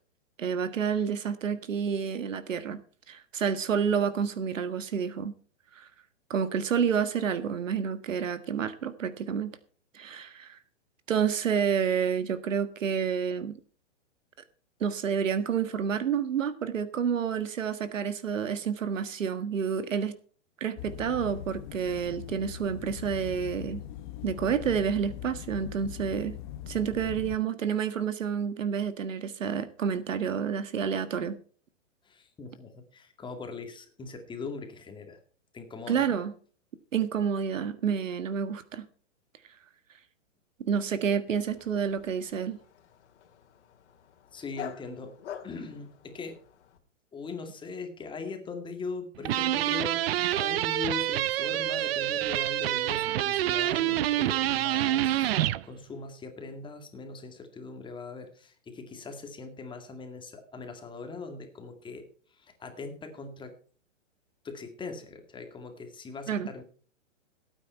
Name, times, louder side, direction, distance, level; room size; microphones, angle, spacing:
voice 1, 0.4-2.8 3.1-5.3 5.7-5.9 6.3-9.6 9.9-10.6 11.1-13.6 14.8-20.2 20.6-23.8 24.2-26.4 26.7-31.4 35.9-36.3 36.9-38.8 40.6-42.6 66.3-66.5, right 7 dB, 85° right, 1.7 m, -29 dB
sound 1, 20.8-27.4, left 11 dB, 40° left, 1.0 m, -41 dB
voice 2, 32.0-35.2 35.5-36.1 44.3-45.2 45.4-46.4 47.1-55.3 55.6-63.5 64.4-66.6, left 4 dB, 10° left, 2.2 m, -40 dB
Dog, 41.5-46.8, left 9 dB, 65° left, 2.4 m, -47 dB
sound 2, 49.2-55.6, right 14 dB, 50° right, 0.7 m, -27 dB
17.0 x 9.1 x 4.5 m
hypercardioid pair, 140°, 38 cm